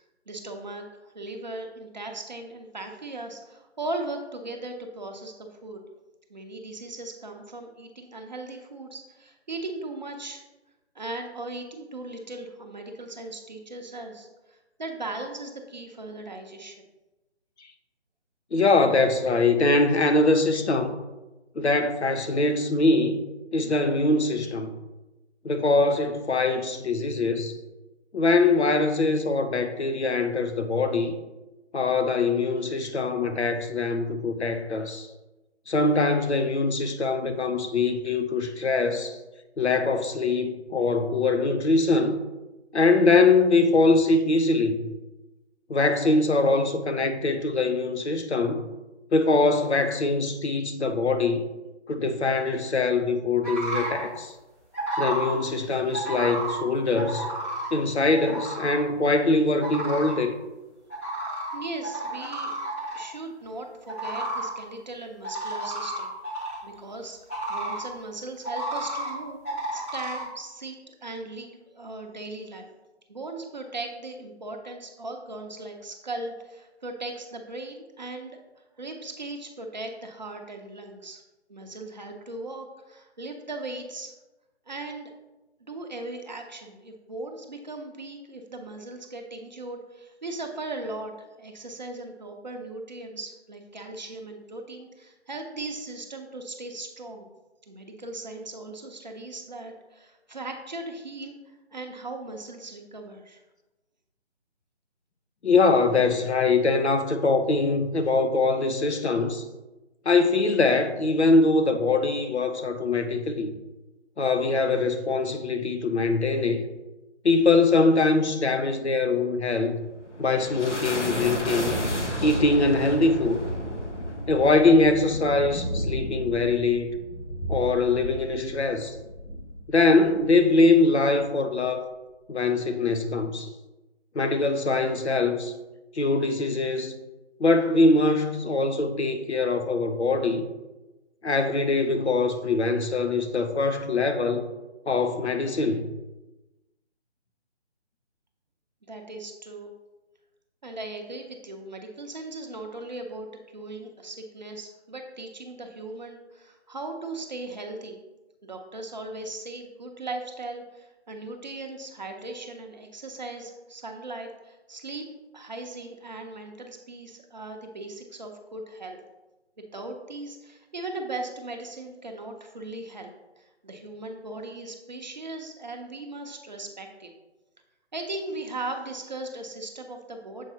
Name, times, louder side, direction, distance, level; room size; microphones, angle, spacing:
voice 1, 0.3-5.8 6.3-10.4 10.9-16.8 61.5-62.5 62.9-67.2 67.5-69.4 69.7-72.6 73.1-78.4 78.8-81.2 81.5-84.1 84.7-85.1 85.6-97.3 97.7-101.4 101.7-103.4 148.9-149.7 150.6-153.3 153.5-158.0 158.5-165.1 165.3-169.0 169.7-173.1 173.4-177.1 177.9-180.5, right 2 dB, 40° right, 0.7 m, -38 dB
voice 2, 18.5-20.9 21.5-24.8 25.4-27.5 28.1-31.1 31.7-35.1 35.7-39.2 39.6-42.2 42.7-44.9 45.7-48.7 49.1-51.5 51.9-54.3 55.0-57.3 57.7-60.3 105.4-109.4 110.1-113.5 114.2-116.7 117.2-119.8 120.2-121.8 122.2-123.5 124.3-126.9 127.5-129.0 129.7-131.9 132.3-133.5 134.1-135.5 135.9-137.0 137.4-140.5 141.2-144.4 144.9-145.9, left 3 dB, 70° left, 0.8 m, -23 dB
sound 1, 53.4-54.1 54.7-55.3 55.9-56.6 57.0-57.7 58.1-58.8 59.6-60.1 60.9-61.5 61.8-63.0 63.9-64.5 65.2-66.6 67.3-67.8 68.4-69.1 69.4-70.2, right 1 dB, 10° left, 0.9 m, -31 dB
sound 2, 119.7-130.5, equal, 90° left, 1.2 m, -32 dB
7.2 x 4.6 x 2.9 m
figure-of-eight pair, 155°, 34 cm